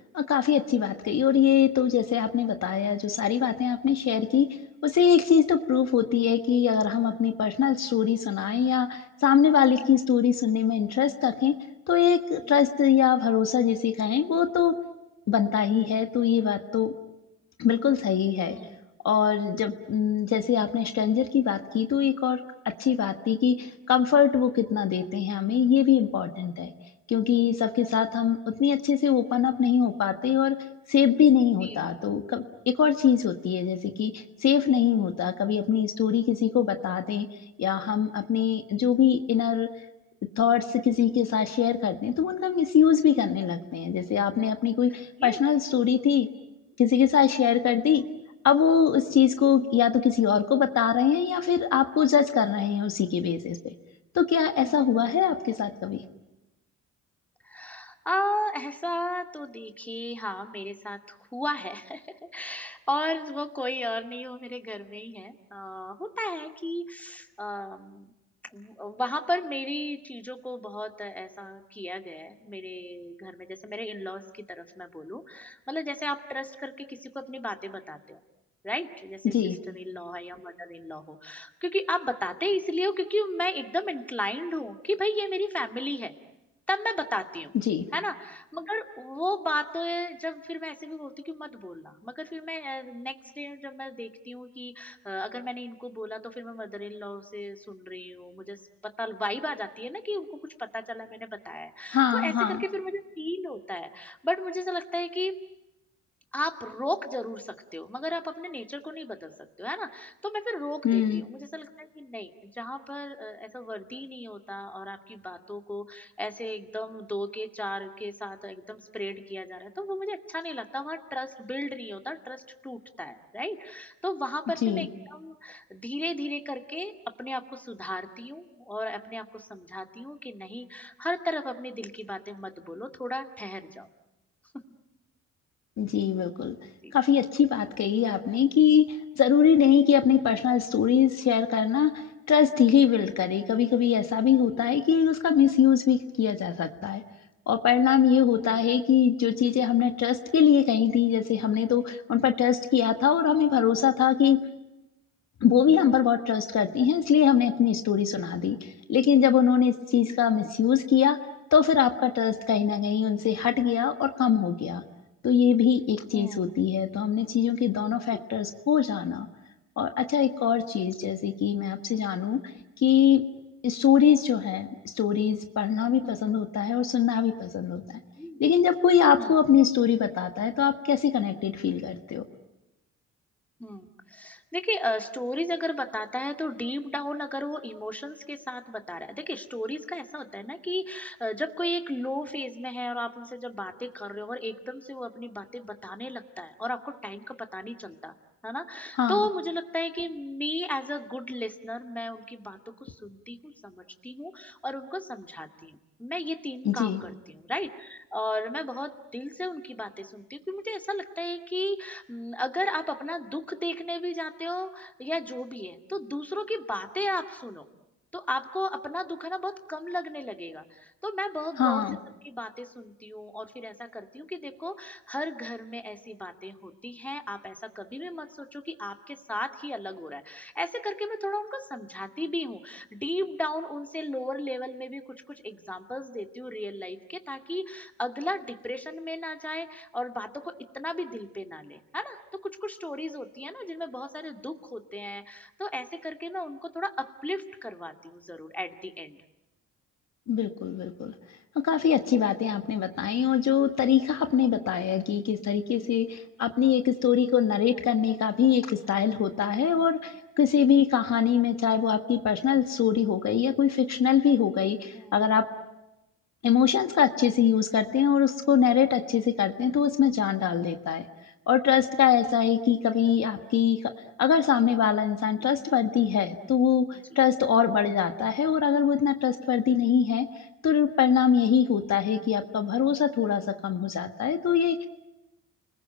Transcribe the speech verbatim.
अ, काफ़ी अच्छी बात कही और ये तो जैसे आपने बताया जो सारी बातें आपने शेयर की, उससे एक चीज़ तो प्रूफ होती है कि अगर हम अपनी पर्सनल स्टोरी सुनाएँ या सामने वाले की स्टोरी सुनने में इंटरेस्ट रखें, तो एक ट्रस्ट या भरोसा जिसे कहें वो तो बनता ही है। तो ये बात तो बिल्कुल सही है। और जब उम, जैसे आपने स्ट्रेंजर की बात की तो एक और अच्छी बात थी कि कम्फ़र्ट वो कितना देते हैं हमें, ये भी इम्पोर्टेंट है। क्योंकि सबके साथ हम उतनी अच्छे से ओपन अप नहीं हो पाते और सेफ भी नहीं जी, होता। तो कब एक और चीज़ होती है जैसे कि सेफ नहीं होता, कभी अपनी स्टोरी किसी को बता दें या हम अपनी जो भी इनर थॉट्स किसी के साथ शेयर करते हैं, तो वो उनका मिसयूज़ भी करने लगते हैं। जैसे आपने अपनी कोई यस, पर्सनल स्टोरी थी, किसी के साथ शेयर कर दी, अब वो उस चीज़ को या तो किसी और को बता रहे हैं या फिर आपको जज कर रहे हैं उसी के बेसिस पे। तो क्या ऐसा हुआ है आपके साथ कभी? अ, ऐसा तो देखिए हाँ, मेरे साथ हुआ है और वो कोई और नहीं, वो मेरे घर में ही है। अ, होता है कि अम, व वहाँ पर मेरी चीज़ों को बहुत ऐसा किया गया है मेरे घर में, जैसे मेरे इन-लॉज़ की तरफ मैं बोलूँ, मतलब जैसे आप ट्रस्ट करके किसी को अपनी बातें बताते हो, राइट? जैसे जी, सिस्टर इन लॉ है या मदर इन लॉ हो, क्योंकि आप बताते इसलिए हो क्योंकि मैं एकदम इंक्लाइंड हूँ कि भई ये मेरी फैमिली है, तब मैं बताती हूँ, जी, है ना? मगर वो बातें जब फिर मैं ऐसे भी बोलती हूँ कि मत बोलना, मगर फिर मैं अ, नेक्स्ट डे जब मैं देखती हूँ कि अ, अगर मैंने इनको बोला तो फिर मैं मदर इन लॉ से सुन रही हूँ, मुझे स पता वाइब आ जाती है ना कि उनको कुछ पता चला मैंने बताया है। तो हाँ, ऐसे हाँ, करके फिर मुझे फ़ील होता है। बट मुझे ऐसा लगता है कि आप रोक ज़रूर सकते हो, मगर आप अपने नेचर को नहीं बदल सकते हो, है ना? तो मैं फिर रोक देती हुँ, हूँ। मुझे ऐसा लगता है कि नहीं, जहाँ पर अ, ऐसा वर्दी नहीं होता और आपकी बातों को ऐसे एकदम दो के चार के साथ एकदम स्प्रेड किया जा रहा है, तो वो मुझे अच्छा नहीं लगता। वहाँ ट्रस्ट बिल्ड नहीं होता, ट्रस्ट टूटता है, राइट? तो वहाँ पर फिर मैं जी, एकदम धीरे-धीरे करके अपने आप को सुधारती हूँ और अपने आप को समझाती हूँ कि नहीं, हर तरफ अपने दिल की बातें मत बोलो, थोड़ा ठहर जाओ। जी, बिल्कुल। जी। काफ़ी अच्छी बात कही आपने कि ज़रूरी नहीं कि अपनी पर्सनल स्टोरीज़ शेयर करना ट्रस्ट ही बिल्ड करे। कभी-कभी ऐसा भी होता है कि उसका मिसयूज़ भी किया जा सकता है और परिणाम ये होता है कि जो चीज़ें हमने ट्रस्ट के लिए कही थी, जैसे हमने तो उन पर ट्रस्ट किया था और हमें भरोसा था कि वो भी हम पर बहुत ट्रस्ट करती हैं, इसलिए हमने अपनी स्टोरी सुना दी। लेकिन जब उन्होंने इस चीज़ का मिसयूज़ किया, तो फिर आपका ट्रस्ट कहीं न कहीं उनसे हट गया और कम हो गया। तो ये भी एक चीज़ हुँ, होती है, तो हमने चीज़ों के दोनों जी। फैक्टर्स को जाना। और अच्छा एक और चीज़ जैसे कि मैं आपसे जानूँ कि स्टोरीज़ जो हैं, स्टोरीज़ पढ़ना भी हुँ, पसंद होता है और सुनना भी पसंद होता है। हुँ, लेकिन जब कोई हुँ, आपको अपनी स्टोरी बताता है, तो आप कैसे कनेक्टेड फ़ील करते हो? हुँ। देखिए अ, स्टोरीज़ अगर बताता है तो डीप डाउन अगर वो इमोशंस के साथ बता रहा है, देखिए स्टोरीज़ का ऐसा होता है ना कि अ, जब कोई एक लो फेज़ में है और आप उनसे जब बातें कर रहे हो और एकदम से वो अपनी बातें बताने लगता है और आपको टाइम का पता नहीं चलता, है ना? हाँ, तो मुझे लगता है कि me as a good listener मैं उनकी बातों को सुनती हूँ, समझती हूँ और उनको समझाती हूँ। मैं ये तीन जी। काम करती हूँ, राइट? और मैं बहुत दिल से उनकी बातें सुनती हूँ, क्योंकि मुझे ऐसा लगता है कि उम, अगर आप अपना दुःख देखने भी जाते हो या जो भी है, तो दूसरों की बातें आप सुनो, तो आपको अपना दुःख है ना बहुत कम लगने लगेगा। तो मैं बहुत गौर हाँ, से सबकी बातें सुनती हूँ और फिर ऐसा करती हूँ कि देखो, हर घर में ऐसी बातें होती हैं, आप ऐसा कभी भी मत सोचो कि आपके साथ ही अलग हो रहा है। ऐसे करके मैं थोड़ा उनको समझाती भी हूँ, डीप डाउन उनसे लोअर लेवल में भी कुछ-कुछ एग्ज़ाम्पल्स देती हूँ रियल लाइफ़ के, ताकि अगला डिप्रेशन में ना जाए और बातों को इतना भी दिल पे ना ले, है ना? तो कुछ-कुछ स्टोरीज़ होती है ना जिनमें बहुत सारे दुःख होते हैं, तो ऐसे करके मैं उनको थोड़ा अपलिफ्ट करवाती हूँ ज़रूर एट द एंड। बिल्कुल, बिल्कुल। अ, काफ़ी अच्छी बातें आपने बताई और जो तरीका आपने बताया कि किस तरीके से अपनी एक स्टोरी को नरेट करने का भी एक स्टाइल होता है और किसी भी कहानी में चाहे वो आपकी पर्सनल स्टोरी हो गई या कोई फ़िक्शनल भी हो गई, हुँ, अगर आप इमोशंस का अच्छे से यूज़ करते हैं और उसको नैरेट अच्छे से करते हैं तो उसमें जान डाल देता है। और ट्रस्ट का ऐसा है कि कभी आपकी क अगर सामने वाला इंसान ट्रस्टवर्दी है तो वो जी। ट्रस्ट और बढ़ जाता है और अगर वो इतना ट्रस्टवर्दी नहीं है तो परिणाम यही होता है कि आपका भरोसा थोड़ा-सा कम हो जाता है। तो ये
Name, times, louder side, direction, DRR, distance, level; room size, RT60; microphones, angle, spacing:
voice 1, 0.1-4.5 4.8-11.5 11.9-14.7 15.3-16.9 17.6-18.6 19.0-22.4 22.8-26.7 27.1-30.6 30.9-32.4 32.8-37.3 37.6-39.7 40.4-46.3 46.8-48.0 48.4-53.6 54.1-56.0 79.2-79.6 87.7-87.8 101.9-102.6 110.8-111.2 124.6-124.9 135.8-136.5 136.9-147.0 147.5-154.4 155.4-161.2 161.5-164.8 165.2-169.3 169.8-172.4 172.8-173.2 173.6-177.8 178.4-182.2 199.0-199.2 206.6-207.0 221.6-222.0 250.3-251.1 251.6-265.4 266.4-271.0 271.5-273.8 274.2-280.2 280.6-284.9, left 9 dB, 60° left, 8 dB, 1.5 m, -23 dB
voice 2, 54.6-55.2 57.4-62.1 62.3-68.1 68.5-78.2 78.6-86.1 86.7-87.5 87.9-100.3 100.6-105.4 106.3-109.3 109.6-133.9 134.5-134.6 136.8-137.0 144.6-144.7 148.2-148.7 155.7-155.9 166.1-166.5 168.1-168.2 170.8-171.1 176.0-176.2 178.2-178.4 179.2-179.4 183.6-198.1 198.4-217.7 218.1-221.8 222.2-235.0 235.3-242.2 242.4-249.2 264.9-265.2 268.4-268.6, left 1 dB, 5° left, 5 dB, 2.3 m, -34 dB
29.5 x 21.0 x 9.0 m, 0.96 s
cardioid pair, 90°, 30 cm